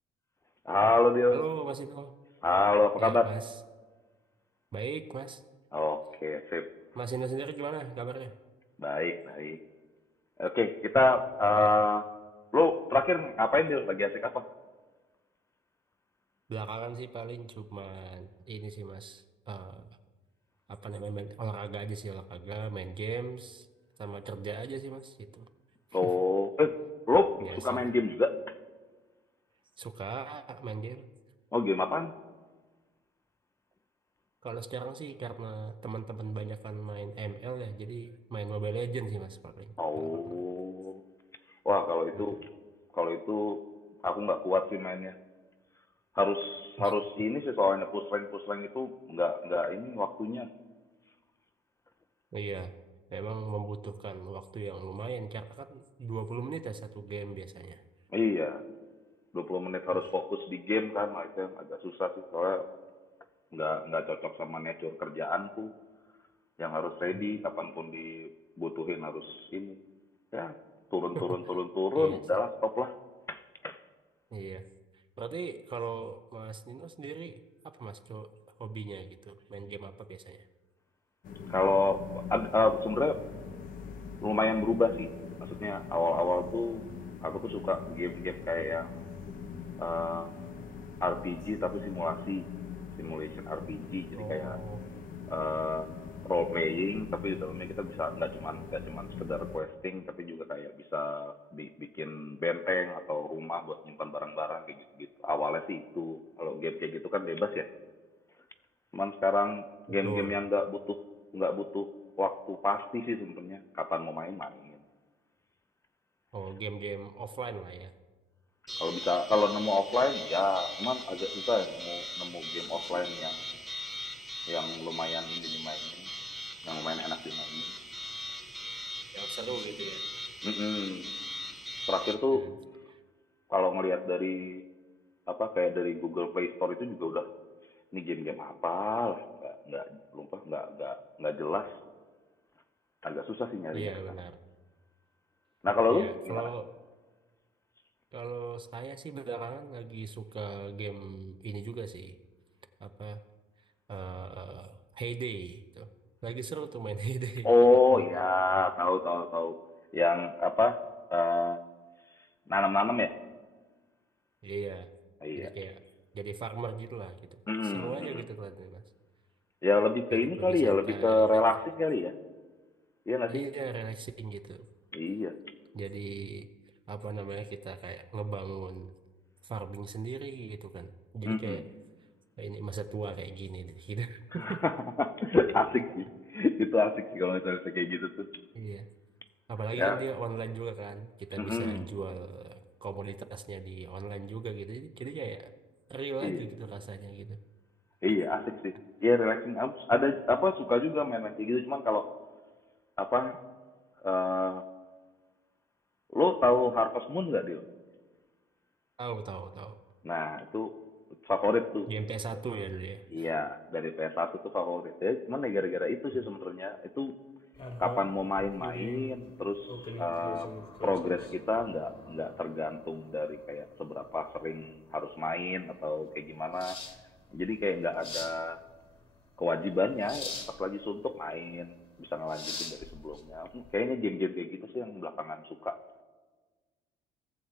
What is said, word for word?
Halo Halo Dio, Mas Iko. halo apa Ya kabar? Mas, baik Mas. Oke, sip, Mas Ino sendiri gimana kabarnya? baik, baik. Oke, kita, eh lu terakhir ngapain Dio? Lagi asik apa? Belakangan sih paling cuman ini sih Mas. eh, apa namanya main olahraga aja sih olahraga, main games, sama kerja aja sih Mas itu. Oh, eh, lu suka Biasa. main game juga? Suka main game. Oh, game apaan? Kalau sekarang sih karena teman-teman banyak kan main M L ya, jadi main Mobile Legends sih Mas paling. Kalau Oh, wah kalau itu, kalau itu aku nggak kuat sih mainnya. Harus, harus ini sih soalnya push rank, push rank itu nggak, nggak ini waktunya. iya, memang membutuhkan waktu yang lumayan karena kan dua puluh menit ya satu game biasanya. Iya, dua puluh menit harus fokus di game kan, nah, itu yang agak susah sih soalnya nggak nggak cocok sama nature kerjaanku yang harus ready kapanpun dibutuhin harus ini ya turun turun turun turun Iya sih. udahlah stop lah. Iya. Berarti kalau Mas Nino sendiri apa Mas co- hobinya gitu? Main game apa biasanya? Kalau ag- eh, sebenarnya lumayan berubah sih, maksudnya awal-awal tuh aku tuh suka game-game kayak yang eh, R P G tapi simulasi, simulation R P G, jadi kayak Oh, eh, role playing tapi di dalamnya kita bisa nggak cuman nggak cuman sekedar questing tapi juga kayak bisa bi- bikin benteng atau rumah buat nyimpan barang-barang kayak gitu, gitu. Awalnya sih itu kalau game kayak gitu kan bebas ya. Cuman sekarang game-game betul. yang nggak butuh nggak butuh waktu pasti sih sebenarnya kapan mau main main. Oh, game-game offline lah ya. Kalau bisa kalau nemu offline ya, cuman agak susah ya nemu nemu game offline yang yang lumayan ini dimainin, yang lumayan enak dimainin. Yang seru gitu ya. Mm-mm. Terakhir tuh Hmm. kalau ngelihat dari apa kayak dari Google Play Store itu juga udah ini game-game apa lah nggak nggak lupa nggak nggak nggak jelas, agak susah sih nyarinya Iya sekarang. benar. Nah kalau lu Iya, gimana? kalau kalau saya sih belakangan lagi suka game ini juga sih. Apa eh Heyday gitu. Lagi seru tuh main Heyday kalau Oh tahu. ya, tahu tahu tahu yang apa eh, nanam-nanam ya. Iya. Jadi Iya. kayak jadi farmer gitu lah gitu. Seru aja Mm-mm. gitu kelihatannya Mas. Ya lebih ke ini Pergi-pergi kali ya, lebih ke santai gitu. relaxing kali ya. Iya nggak sih? Iya, relaxing gitu. Iya. Jadi apa namanya kita kayak ngebangun farming sendiri gitu kan. Jadi kayak Mm-mm. "Ah, ini masa tua kayak gini deh," gitu. Asik sih. Itu asik sih kalau misalnya kayak gitu tuh. Iya. Apalagi kan Ya. dia online juga kan. Kita bisa Mm-mm. jual komoditasnya di online juga gitu. Jadi, jadi kayak real aja Iya. gitu rasanya gitu. Iya, asik sih. Iya, relaxing. Am- Ada apa suka juga main-main kayak gitu, cuman kalau apa eh lo tahu Harvest Moon nggak, Dio? Tahu, tahu, tahu. Nah, itu favorit tuh. Game P S satu ya dulu ya. Iya, dari P S satu tuh favorit. Ya, cuman ya gara-gara itu sih sebenarnya. Itu kapan mau main-main, terus eh, progres kita nggak nggak tergantung dari kayak seberapa sering harus main atau kayak gimana. Jadi kayak nggak ada kewajibannya pas lagi suntuk main bisa ngelanjutin dari sebelumnya. Hmm, kayaknya game-game kayak gitu sih yang belakangan suka.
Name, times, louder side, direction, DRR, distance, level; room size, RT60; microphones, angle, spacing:
voice 1, 0.7-1.4 2.4-3.3 5.7-6.7 8.8-9.6 10.4-12.1 12.5-14.5 25.9-26.8 27.1-28.6 31.5-32.1 39.8-41.0 41.7-42.4 42.9-43.6 44.0-45.1 46.2-50.5 58.1-58.6 59.3-62.7 63.5-65.7 66.6-68.3 68.6-69.8 70.3-70.6 70.9-72.9 73.3-73.8 81.5-83.2 84.2-85.1 85.4-86.9 87.2-89.0 89.8-90.3 91.0-92.4 93.0-94.6 95.3-95.9 96.2-107.7 108.9-111.0 111.3-111.9 112.2-114.8 118.8-123.4 124.5-126.1 126.6-127.7 130.4-131.1 131.9-132.5 133.5-134.6 135.3-137.3 137.9-141.7 143.0-143.9 145.6-146.5 157.4-159.6 159.9-160.8 161.1-161.6 162.5-163.2 165.2-165.5 167.5-168.2 169.6-172.1 173.1-173.4 174.9-175.4 181.2-181.6 184.3-188.3 189.7-190.0 191.4-191.9 196.2-196.4 198.0-198.7 199.0-202.1 203.0-203.4 204.0-204.6 206.1-207.6 210.0-210.7 211.3-211.9 213.1-217.1 217.8-220.5 220.8-226.8 227.3-228.6 229.4-231.7 232.0-235.8, left 2 dB, 15° left, 10 dB, 0.5 m, -30 dB
voice 2, 1.3-2.1 3.0-3.5 4.7-5.4 7.0-8.3 11.5-11.7 16.5-19.9 20.7-23.7 24.0-25.4 25.9-26.0 27.4-27.9 29.8-31.1 34.4-40.1 42.1-42.3 46.8-46.9 52.3-52.7 53.1-57.8 67.1-67.4 72.0-72.2 74.3-74.6 74.9-77.4 77.6-78.3 78.6-80.5 94.1-94.8 110.0-110.3 116.3-117.9 129.1-130.0 132.3-132.6 132.9-133.0 143.7-144.4 145.9-146.7 148.1-152.2 152.8-153.2 153.9-155.9 156.2-158.1 164.4-164.9 165.4-165.8 166.1-168.8 170.1-171.3 173.3-174.6 175.7-176.5 176.9-178.9 179.4-181.6 182.4-184.6 188.5-188.9 189.5-195.5 195.9-197.4 209.0-209.8 211.9-213.3, right 5 dB, 30° right, 10 dB, 0.6 m, -39 dB
sound 1, 81.2-99.6, left 6 dB, 55° left, 0.8 m, -42 dB
sound 2, 118.7-132.1, equal, ahead, 1.1 m, -39 dB
sound 3, 217.5-233.7, left 2 dB, 30° left, 1.3 m, -44 dB
18.0 x 7.0 x 3.2 m, 1.3 s
cardioid pair, 110°, 17 cm